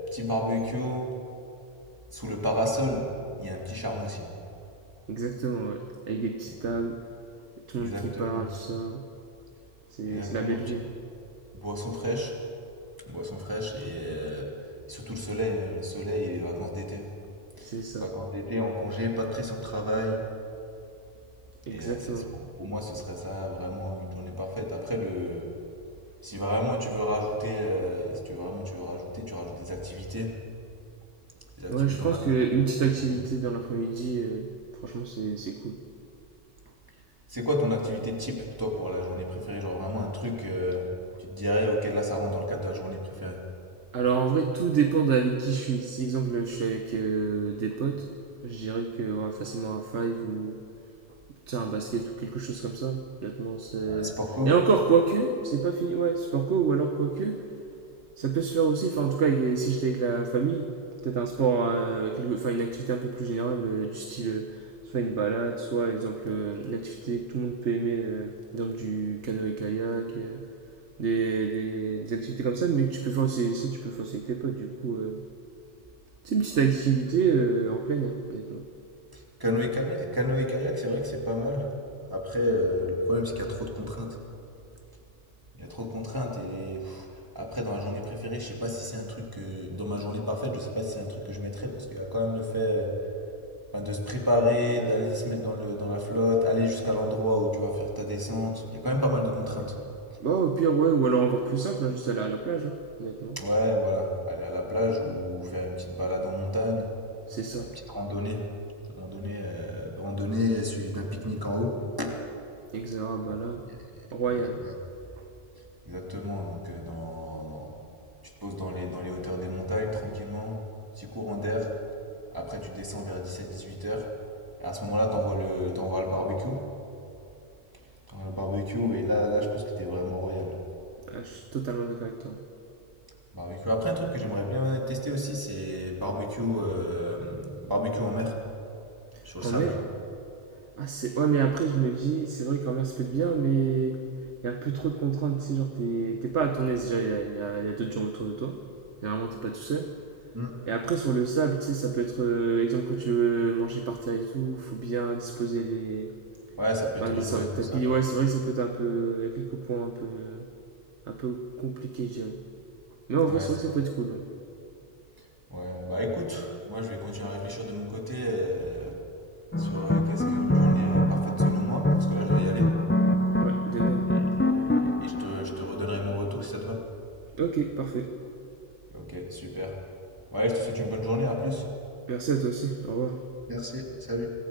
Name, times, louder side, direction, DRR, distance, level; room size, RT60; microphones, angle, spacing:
voice 1, 0.1-1.2 2.1-3.1 3.4-4.3 6.5-6.6 7.7-8.5 10.1-10.8 11.5-12.4 13.1-14.5 14.9-17.1 17.6-20.3 21.7-25.5 26.2-30.3 31.6-32.5 37.3-40.9 41.2-43.4 53.9-54.5 79.1-81.7 82.1-84.2 85.6-87.1 87.3-93.0 93.7-99.8 103.4-106.9 107.5-108.4 108.9-112.2 113.7-113.8 114.4-114.7 115.8-117.7 118.4-120.6 121.0-121.7 122.3-124.1 124.6-126.6 128.1-130.6 133.3-138.4 139.2-139.8 150.3-150.6 156.6-157.8 163.3-163.5 165.5-169.0 169.6-172.7 174.1-176.8 178.9-179.8 180.3-181.7 183.5-184.3, left 1 dB, 20° right, 0 dB, 2.8 m, -30 dB
voice 2, 5.1-7.0 7.7-9.0 9.9-10.9 17.6-18.1 21.7-22.4 31.7-34.5 34.8-35.8 43.9-48.1 48.4-50.6 51.5-54.2 54.4-57.4 58.2-60.7 61.0-70.4 71.0-75.2 76.2-78.6 100.2-103.4 107.3-107.7 112.7-113.6 114.1-114.6 131.1-132.4 139.4-139.7 140.8-144.0 144.4-148.6 149.0-149.9 150.7-156.1 157.0-160.5 161.1-162.4 163.1-164.2 173.4-174.1 177.4-178.1 182.1-183.2, right 5 dB, 80° right, 5 dB, 1.4 m, -28 dB
sound 1, 169.5-176.1, left 1 dB, 15° left, 0.5 m, -25 dB
26.5 x 19.5 x 5.2 m, 2.7 s
omnidirectional pair, 1.2 m